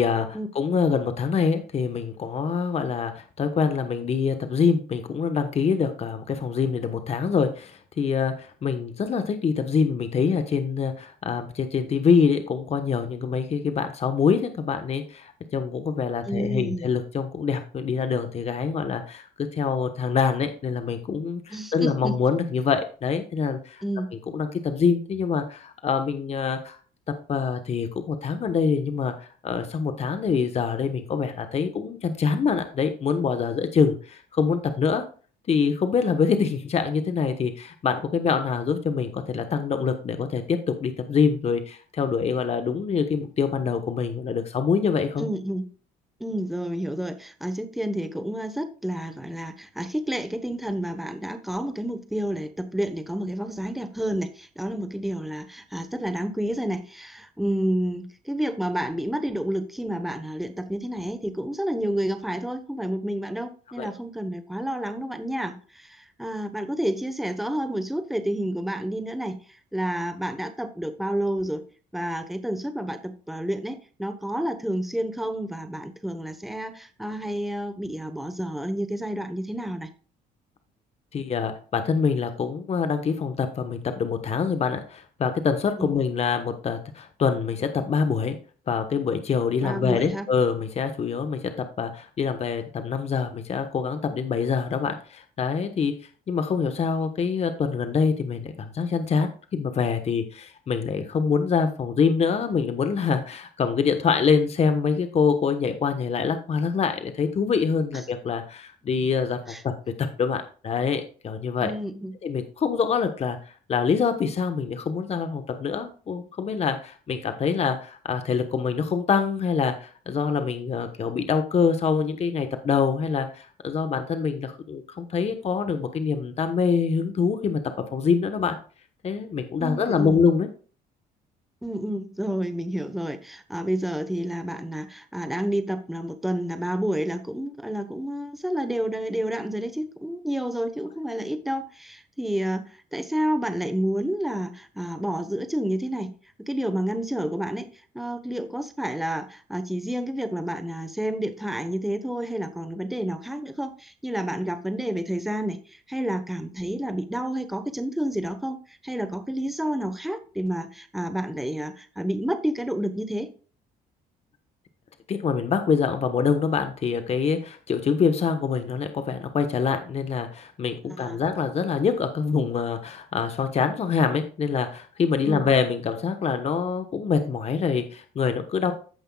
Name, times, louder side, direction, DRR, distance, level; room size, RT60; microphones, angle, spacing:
voice 1, 0.0-23.8 24.3-26.8 27.1-35.0 35.5-45.2 63.8-63.9 81.1-88.4 88.7-95.9 96.3-109.7 110.0-111.7 112.2-128.6 129.0-130.5 165.1-178.7, left 6 dB, 40° left, 8 dB, 1.1 m, -25 dB
voice 2, 16.3-16.9 21.5-22.1 23.8-24.1 45.2-45.6 46.2-71.6 71.9-79.9 85.8-85.9 89.6-90.3 109.5-109.6 111.6-112.1 129.6-130.2 131.6-146.1 146.5-147.7 147.9-163.3 170.9-171.2 175.2-175.4, equal, ahead, 8 dB, 1.0 m, -30 dB
15.5 x 5.5 x 2.3 m, 0.38 s
cardioid pair, 110°, 17 cm